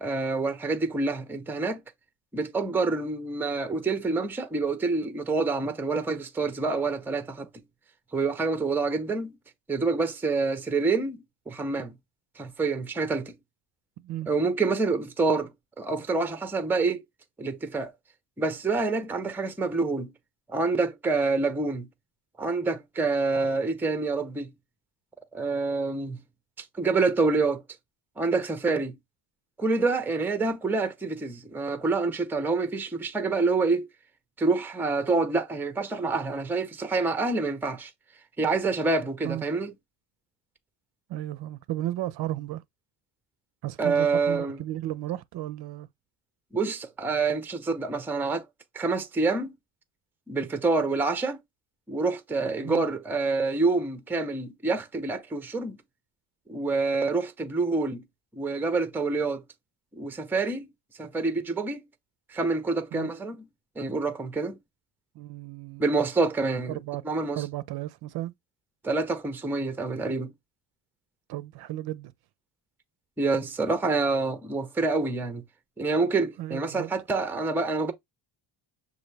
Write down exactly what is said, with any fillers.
آه، ولا الحاجات دي كلها. انت هناك بتأجر م- اوتيل في الممشى، بيبقى اوتيل متواضع عامة، ولا فايف ستارز بقى ولا ثلاثة حتى. هو بيبقى حاجة متواضعة جدا، يا دوبك بس آه، سريرين وحمام، حرفيا مفيش حاجة تالتة. مم. وممكن مثلا يبقى بفطار او فطار وعشاء حسب بقى ايه الاتفاق. بس بقى هناك عندك حاجة اسمها بلو هول، عندك آه، لاجون، عندك آه، ايه تاني يا ربي، آم، جبل الطوليات، عندك سفاري. كل ده يعني هي دهب كلها اكتيفيتيز، كلها انشطه، اللي هو مفيش مفيش حاجه بقى اللي هو ايه تروح آه، تقعد. لا، هي ما ينفعش تروح مع اهل، انا شايف الصراحه هي مع اهل ما ينفعش، هي عايزه شباب وكده، اه فاهمني. ايوه فاهمك. طب بالنسبة لأسعارهم بقى، حسيت انت دفعت مبلغ آه كبير لما رحت ولا؟ بص، آه انت مش هتصدق، مثلا انا قعدت خمس ايام بالفطار والعشاء، ورحت آه، مم. ايجار آه يوم كامل يخت بالاكل والشرب، ورحت بلو هول وجبل الطوليات وسفاري سفاري بيتش باجي. خمن كل ده بكام مم. مثلا؟ يعني قول رقم كده. مم. بالمواصلات كمان، يعني أربعة كنت بعمل مواصلات أربعة آلاف مثلا. تلاتة وخمسمية تقريبا. طب حلو جدا. هي الصراحة هي موفرة قوي يعني. يعني هي ممكن يعني أيوه مثلا بالظبط. حتى أنا بقى أنا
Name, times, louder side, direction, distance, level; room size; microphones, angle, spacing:
voice 1, 0.0-1.8 2.3-7.5 8.1-9.3 9.7-11.2 11.5-11.9 12.4-13.3 14.3-15.5 15.8-17.0 17.4-17.9 18.4-20.1 20.5-21.9 22.4-24.5 25.3-26.2 26.8-27.6 28.2-29.0 29.6-33.9 34.4-37.9 38.4-39.7 43.8-44.6 46.5-48.5 48.7-49.5 50.3-51.4 51.9-55.8 56.5-58.0 58.3-59.4 59.9-60.7 61.0-61.8 62.3-63.4 63.8-64.6 65.8-66.8 67.0-67.4 68.8-70.3 73.2-75.4 75.8-77.9, right 3 dB, 5° right, 0.5 m, -27 dB
voice 2, 41.1-42.6 43.6-45.9 52.6-52.8 62.9-63.1 65.2-65.8 66.7-67.0 67.4-68.3 71.3-72.1 76.4-76.9, right 14 dB, 55° right, 0.5 m, -34 dB
6.4 x 2.6 x 3.2 m
cardioid pair, 135°, 46 cm